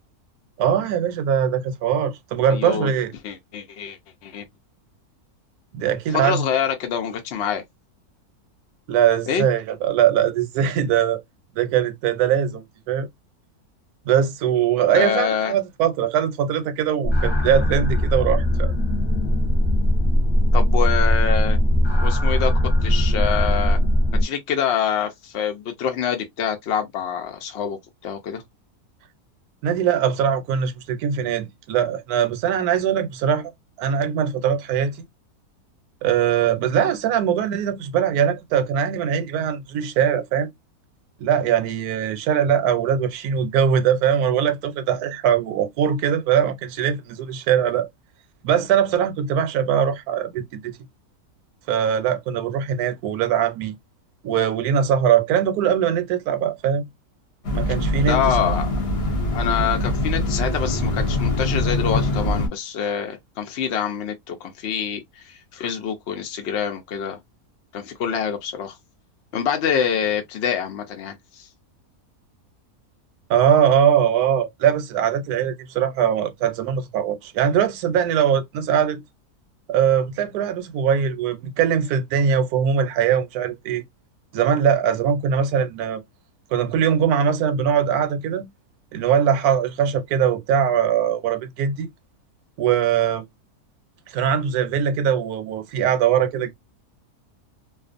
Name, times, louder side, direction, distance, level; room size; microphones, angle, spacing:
voice 1, 0.6-3.1 5.7-6.4 8.9-11.2 11.5-13.1 14.1-18.7 29.6-33.5 33.8-35.0 36.0-40.5 41.2-47.9 48.4-50.8 51.7-53.7 54.2-56.8 57.5-58.5 73.3-79.0 79.7-83.8 84.3-86.0 86.5-88.5 88.9-91.9 92.6-93.2 94.1-96.5, right 8 dB, 80° right, 1.1 m, -21 dB
voice 2, 2.5-2.9 3.2-4.0 4.2-4.4 6.1-7.6 9.3-9.5 14.9-15.5 20.5-21.6 22.0-22.5 22.8-23.8 24.2-28.4 58.1-58.7 59.3-67.2 67.7-68.8 69.3-71.5, left 8 dB, 70° left, 0.6 m, -26 dB
sound 1, 17.0-24.2, equal, 25° left, 0.6 m, -19 dB
sound 2, 57.5-62.5, left 1 dB, 50° left, 0.9 m, -23 dB
2.4 x 2.3 x 2.4 m
omnidirectional pair, 1.7 m